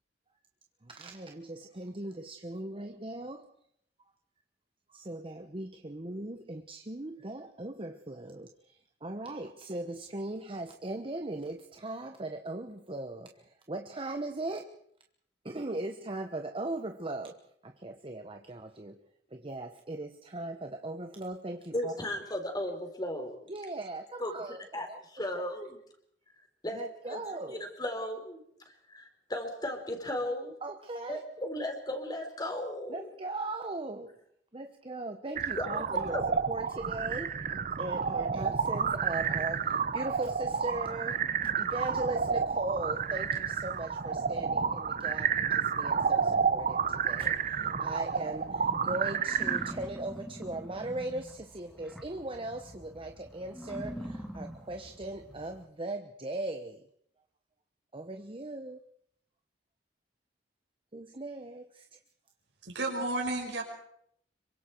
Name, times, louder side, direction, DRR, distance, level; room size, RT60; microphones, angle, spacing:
voice 1, 0.8-3.5 4.9-14.8 15.4-19.0 19.3-22.0 23.5-25.0 25.3-25.4 26.7-27.6 30.6-31.2 32.9-34.2 34.5-37.4 37.8-56.9 57.9-58.8 60.9-62.0, right 2 dB, 30° right, 5 dB, 1.1 m, -39 dB
voice 2, 21.7-23.4 24.2-24.3 24.7-25.8 26.6-26.8 27.1-27.2 27.5-28.4 28.9-30.5 31.1-33.1 35.6-35.8 36.1-36.2, left 1 dB, 25° left, 4 dB, 4.1 m, -35 dB
sound 1, 35.4-49.7, right 6 dB, 45° right, 0.8 m, -30 dB
sound 2, 37.9-55.7, equal, 5° left, 2.9 m, -48 dB
voice 3, 62.6-63.6, right 2 dB, 80° right, -1 dB, 5.6 m, -32 dB
26.5 x 23.5 x 4.6 m, 0.69 s
head